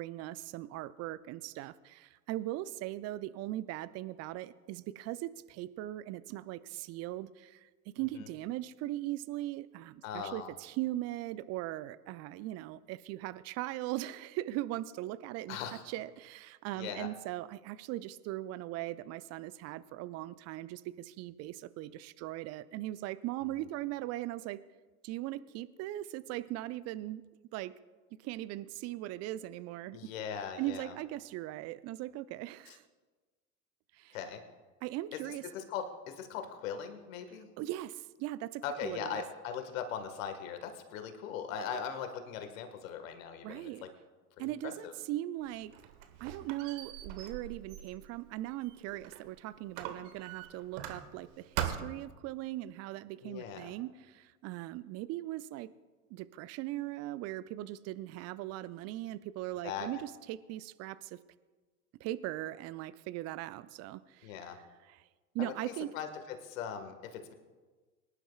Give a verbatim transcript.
bring us some artwork and stuff. I will say though, the only bad thing about it is because it's paper and it's not like sealed, it can get Mhm. damaged pretty easily, um, especially if it's Oh. humid or, uh, you know, if you have a child who wants to look at it and touch it. Um, and Yeah. so I actually just threw one away that my son has had for a long time just because he basically destroyed it. And he was like, "Mom, are you Mhm. throwing that away?" And I was like, "Do you want to keep this? It's like not even like you can't even see what it is anymore." Yeah, And he was like, yeah. "I guess you're right." And I was like, "Okay." 'Kay. I am Is this is curious. this called is this called quilling, maybe? Oh, yes. Yeah, that's exactly Okay, what yeah, it is. I I looked it up on the side here. That's really cool. I I I'm, like, looking at examples of it right now even. It's, Right. like, pretty And it doesn't impressive. seem like I don't know where it even came from. And now I'm curious that we're talking about it. I'm gonna have to look up, like, the history of quilling and how that became a Yeah. thing. Um, maybe it was, like, depression era where people just didn't have a lot of money and people are like, "Let me That just take these scraps of p paper and, like, figure that out." So Yeah. you I know, wouldn't I be think surprised if it's, um if it's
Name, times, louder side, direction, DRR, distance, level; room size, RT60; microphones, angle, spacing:
voice 1, 0.0-15.6 15.9-24.6 25.0-27.2 27.5-27.7 28.2-30.0 30.6-32.8 33.9-34.2 34.8-35.4 37.6-39.2 43.4-43.9 44.4-45.7 46.2-55.7 56.1-61.2 62.0-64.3 64.9-65.0 65.3-65.9, right 15 dB, 35° right, 16 dB, 0.5 m, -39 dB
voice 2, 10.0-10.5 15.5-15.8 16.7-17.1 29.9-30.9 32.7-32.8 34.1-34.4 35.1-37.5 38.6-43.9 44.4-44.9 53.2-53.7 59.6-59.9 64.2-64.6 65.4-67.3, left 7 dB, 60° left, 7 dB, 1.7 m, -40 dB
Squeak, 45.5-49.3 49.7-51.3 51.6-52.1, right 10 dB, 55° right, 1.3 m, -41 dB
24.5 x 10.5 x 2.4 m, 1.3 s
figure-of-eight pair, 75°, 44 cm